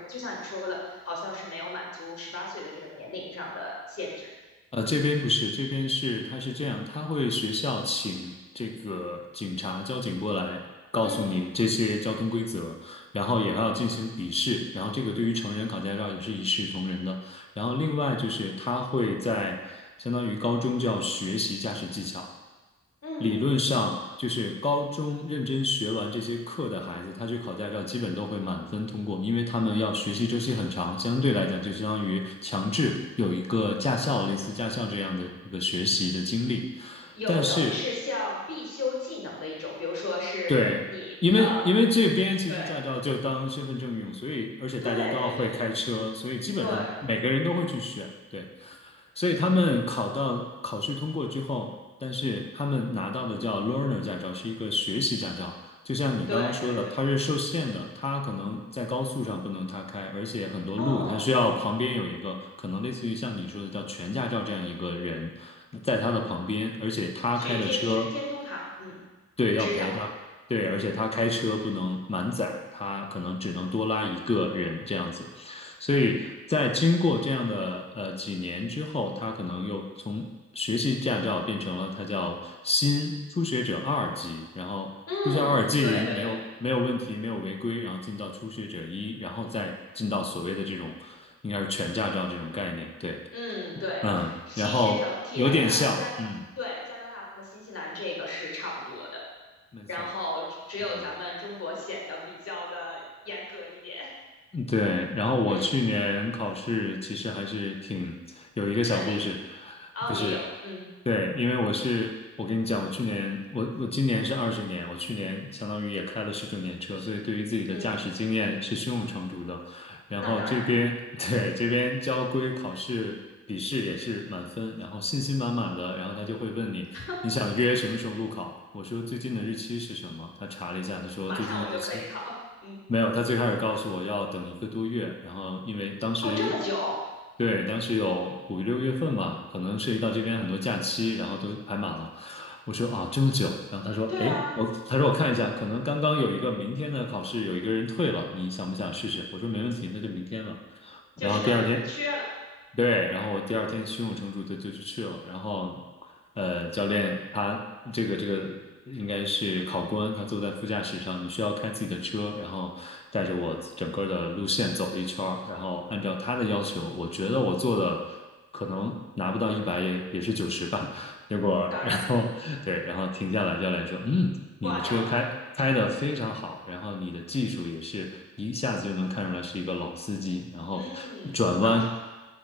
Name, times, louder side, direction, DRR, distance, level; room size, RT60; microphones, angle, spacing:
voice 1, 0.0-4.3 11.0-11.6 23.0-23.4 37.1-41.6 42.5-42.7 44.8-45.6 46.6-46.9 56.3-56.9 60.8-61.2 67.4-69.0 69.6-69.9 70.6-70.9 85.1-86.3 93.3-96.1 96.6-99.2 99.9-104.1 105.5-105.8 108.8-109.2 109.9-110.9 117.7-118.0 120.1-120.7 126.9-127.2 131.2-132.8 136.2-136.9 144.1-144.6 151.2-152.2 171.7-172.0 174.6-175.1 180.7-181.8, left 2 dB, 50° left, -2 dB, 1.0 m, -34 dB
voice 2, 4.7-10.6 10.9-22.3 23.2-37.7 40.5-40.8 41.2-51.7 52.0-68.1 69.4-70.1 70.5-80.3 80.5-84.9 85.3-93.2 94.0-94.3 94.6-95.0 95.4-96.4 99.7-100.1 104.5-110.4 111.1-123.2 123.5-131.8 132.9-136.5 137.4-151.8 152.7-155.8 156.4-158.6 158.9-168.2 168.5-181.8, left 3 dB, 20° left, 4 dB, 0.4 m, -29 dB
4.3 x 3.8 x 2.4 m, 1.2 s
cardioid pair, 45°, 30 cm